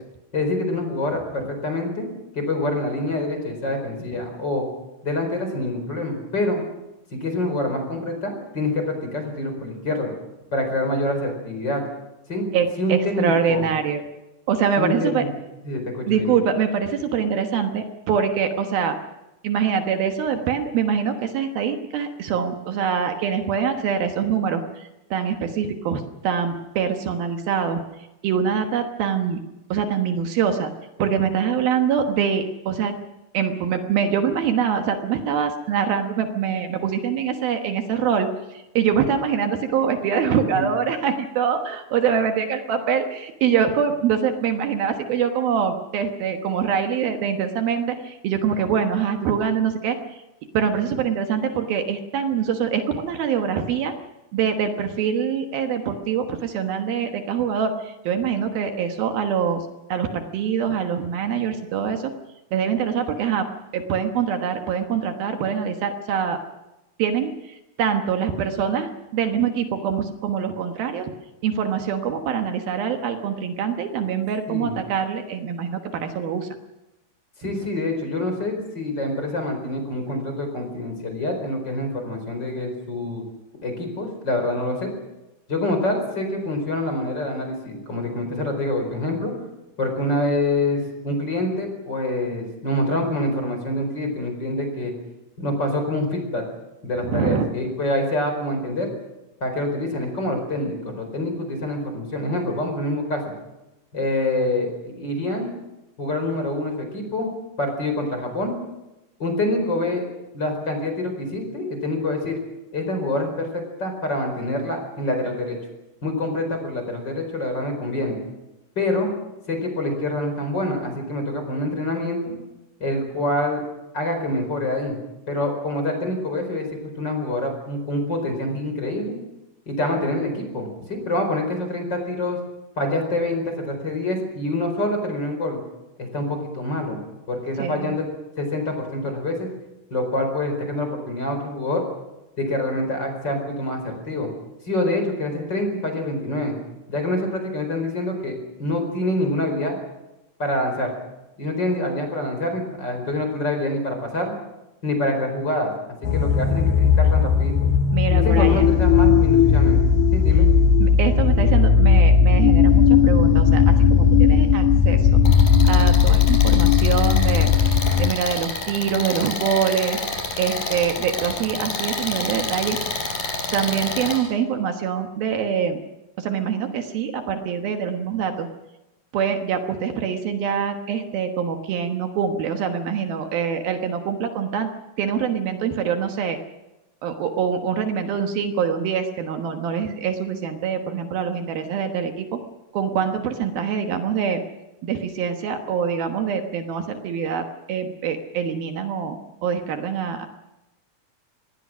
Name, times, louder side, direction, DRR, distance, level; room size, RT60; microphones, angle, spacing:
voice 1, 0.3-2.1 2.3-4.7 5.0-6.6 7.1-10.1 10.5-11.8 12.3-12.5 12.8-13.7 14.8-15.3 15.6-16.4 40.5-40.7 74.5-74.8 77.4-83.2 83.6-84.9 85.5-89.3 89.8-94.9 95.4-96.4 96.8-98.9 99.4-103.3 103.9-105.5 106.0-107.3 107.6-108.5 109.2-110.0 110.3-112.4 112.7-115.6 116.0-118.2 118.8-119.1 119.5-122.3 122.8-123.6 123.9-125.0 125.3-129.2 129.7-132.4 132.8-135.6 136.0-137.0 137.3-138.1 138.4-139.5 139.9-141.8 142.4-144.3 144.7-146.5 146.9-149.8 150.4-150.9 151.4-154.3 154.8-155.7 156.0-157.7 158.2-160.5, left 1 dB, 25° left, 5 dB, 4.9 m, -26 dB
voice 2, 12.5-14.0 14.5-15.2 16.1-19.0 19.4-27.8 28.2-29.4 29.7-30.7 31.0-32.9 33.3-50.0 50.5-53.9 54.3-59.6 59.9-62.1 62.5-63.5 63.7-66.4 67.0-71.1 71.4-76.5 77.4-77.5 97.0-97.5 137.6-138.0 157.9-158.7 160.8-165.1 165.6-167.5 168.0-170.0 170.4-172.8 173.5-175.8 176.2-178.5 179.1-184.7 185.0-186.4 187.0-192.4 192.7-194.4 194.8-199.2 199.4-200.3, right 7 dB, 70° right, 6 dB, 3.0 m, -24 dB
sound 1, 156.0-168.1, left 7 dB, 75° left, 3.1 m, -16 dB
sound 2, 165.3-174.2, left 3 dB, 55° left, 5.9 m, -29 dB
26.5 x 20.0 x 6.2 m, 0.99 s
omnidirectional pair, 4.6 m